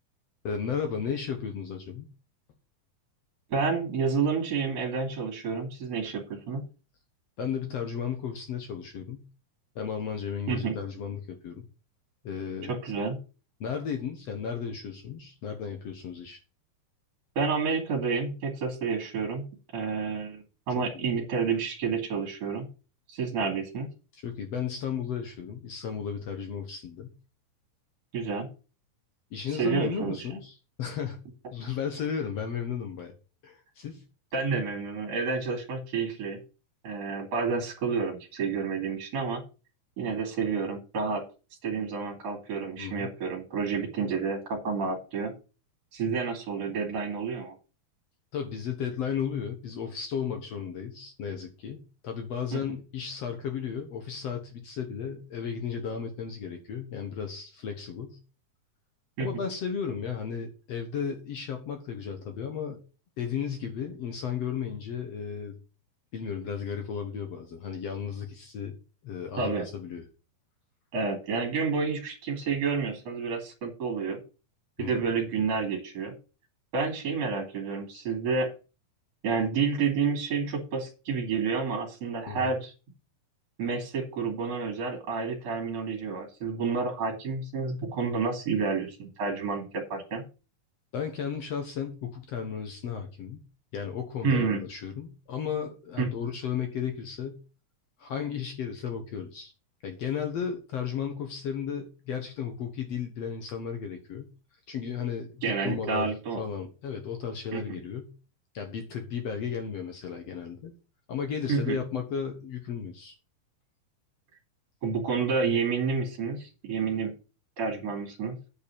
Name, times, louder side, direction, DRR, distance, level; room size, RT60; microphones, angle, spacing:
voice 1, 0.4-2.1 7.4-9.3 9.8-11.7 12.2-12.7 13.6-16.4 20.8-21.1 24.1-27.1 29.3-31.2 31.5-33.1 33.4-34.0 42.8-43.1 48.3-58.2 59.2-62.8 63.2-65.5 66.1-68.8 69.0-70.0 74.8-75.0 82.3-82.5 90.9-93.4 93.7-97.4 98.0-99.5 99.8-104.3 104.7-108.1 108.5-110.7 111.1-113.1, left 7 dB, 60° left, 5 dB, 1.9 m, -34 dB
voice 2, 3.5-6.6 10.5-10.8 12.7-13.2 17.4-19.5 19.7-22.7 23.1-23.9 28.1-28.5 29.6-30.2 34.3-36.4 36.8-39.4 40.0-41.2 41.6-45.3 45.9-47.5 52.5-52.6 59.2-59.3 69.4-69.6 70.9-74.2 74.8-76.1 76.7-78.5 79.2-82.7 83.6-90.2 94.2-94.6 96.0-96.1 105.4-106.4 107.5-107.8 111.5-111.8 114.8-117.1 117.6-118.4, right 5 dB, 45° right, 2 dB, 3.2 m, -29 dB
9.2 x 5.6 x 7.0 m, 0.33 s
omnidirectional pair, 4.2 m